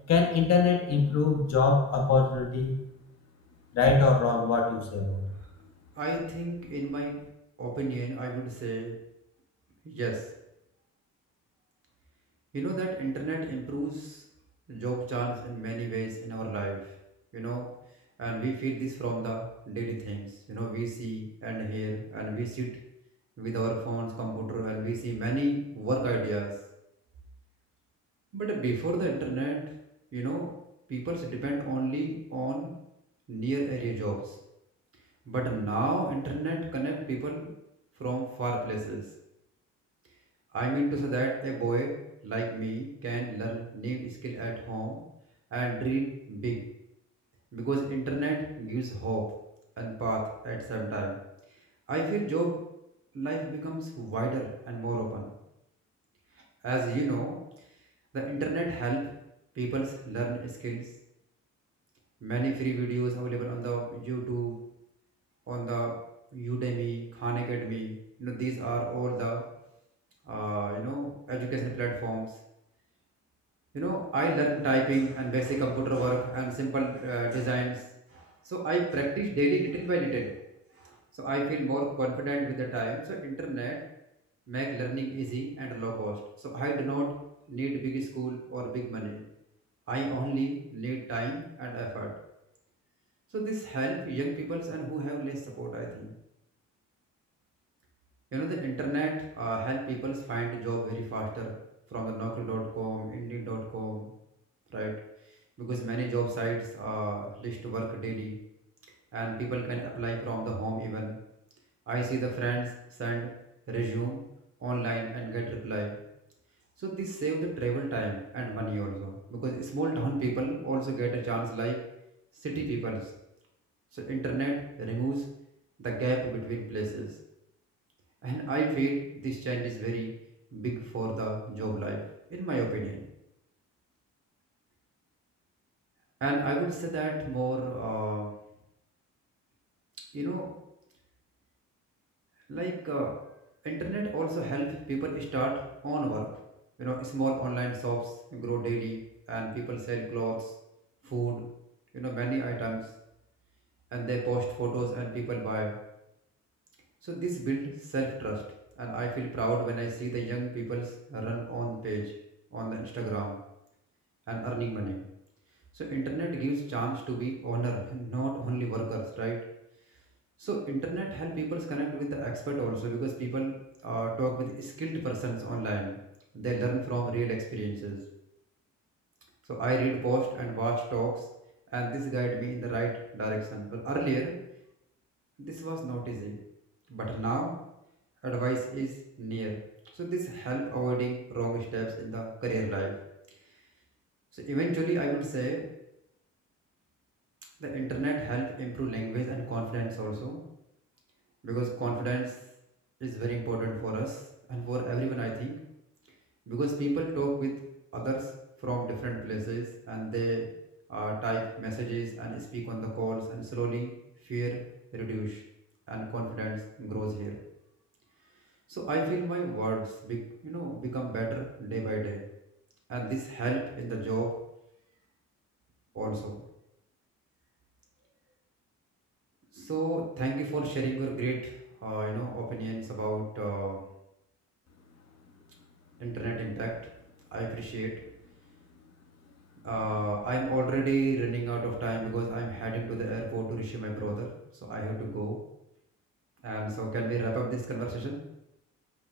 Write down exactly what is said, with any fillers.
Can internet improve job opportunity? Right or wrong? What you say about it? I think, in my opinion, I would say yes. You know that internet improves job chance in many ways in our life. You know, and we feel this from the daily things. You know, we see and hear, and we sit with our phones, computer, and we see many work ideas. But before the internet, you know, people depend only on near area jobs. But now internet connect people from far places. I mean to say that a boy like me can learn new skill at home and dream big because internet gives hope and path at same time. I feel job life becomes wider and more open. As you know, the internet help people learn skills. Many free videos available on the YouTube, on the Udemy, Khan Academy. You know, these are all the uh, you know education platforms. You know, I learn typing and basic computer work and simple uh, designs. So I practice daily little by little. So I feel more confident with the time. So internet make learning easy and low cost. So I do not need big school or big money. I only need time and effort. So this help young people and who have less support, I think. You know, the internet uh, help people find a job very faster from the naukri dot com, indeed dot com, right? Because many job sites uh, list work daily and people can apply from the home even. I see the friends send resume online and get reply. So this save the travel time and money also because small town people also get a chance like city peoples. So internet removes the gap between places, and I feel this change is very big for the job life, in my opinion. And I would say that more, uh, you know, like uh, internet also help people start own work. You know, small online shops grow daily, and people sell clothes, food, you know, many items, and they post photos and people buy. So this builds self-trust, and I feel proud when I see the young people run on page on the Instagram and earning money. So internet gives chance to be owner, not only workers, right? So internet help people connect with the expert also because people uh, talk with skilled persons online. They learn from real experiences. So I read post and watch talks, and this guide me in the right direction. But earlier, this was not easy, but now advice is near. So this help avoiding wrong steps in the career life. So eventually, I would say the internet help improve language and confidence also because confidence is very important for us and for everyone, I think, because people talk with others from different places and they uh, type messages and speak on the calls, and slowly fear reduce and confidence grows here. So I feel my words be, you know become better day by day, and this help in the job also. So thank you for sharing your great uh, you know opinions about uh, internet impact. I appreciate. Uh, I'm already running out of time because I'm heading to the airport to receive my brother. So I have to go. And so, can we wrap up this conversation?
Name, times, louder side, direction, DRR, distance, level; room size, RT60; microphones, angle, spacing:
voice 1, 0.1-2.8 3.7-5.2, left 4 dB, 55° left, 2 dB, 0.8 m, -24 dB
voice 2, 6.0-7.1 7.6-8.9 9.8-10.3 12.5-14.2 14.7-16.9 17.3-17.7 18.2-22.7 23.4-26.5 28.3-29.6 30.1-30.5 30.9-32.7 33.3-34.4 35.3-37.5 38.0-39.0 40.5-41.9 42.2-45.0 45.5-46.6 47.5-49.2 49.8-51.2 51.9-52.6 53.1-55.3 56.6-57.4 58.1-59.1 59.5-60.9 62.2-64.6 65.5-66.0 66.3-69.4 70.2-72.3 73.7-77.8 78.1-80.3 80.8-83.8 84.5-87.1 87.5-89.2 89.9-92.1 93.3-96.2 98.3-101.6 101.9-104.1 104.7-104.9 105.6-108.4 109.1-111.2 111.9-112.7 113.0-113.3 113.7-114.2 114.6-115.9 116.8-121.8 122.4-123.1 123.9-125.3 125.8-127.1 128.2-130.1 130.5-132.0 132.3-133.0 136.2-138.3 140.1-140.5 142.5-143.1 143.6-146.3 146.8-149.0 149.3-150.5 151.0-151.4 151.9-152.9 153.9-155.8 157.0-158.4 158.8-162.1 162.5-163.4 164.3-165.0 165.7-169.4 170.4-173.6 173.8-176.0 176.3-178.0 179.5-181.3 181.7-184.3 185.4-186.3 186.9-187.5 188.2-188.9 189.2-189.6 189.9-192.9 194.3-195.6 197.6-200.4 201.4-202.4 203.0-204.2 204.5-205.6 206.5-207.6 207.9-208.3 208.6-210.5 210.9-213.9 214.2-214.6 214.9-215.4 215.9-217.4 218.7-220.2 220.4-222.2 222.9-224.3 225.9-226.3 229.5-233.8 236.0-236.7 237.3-237.9 239.6-244.3 244.7-245.4 246.4-248.2, right 3 dB, 50° right, 1 dB, 1.2 m, -32 dB
5.0 x 3.7 x 2.3 m, 0.85 s
cardioid pair, 90°, 30 cm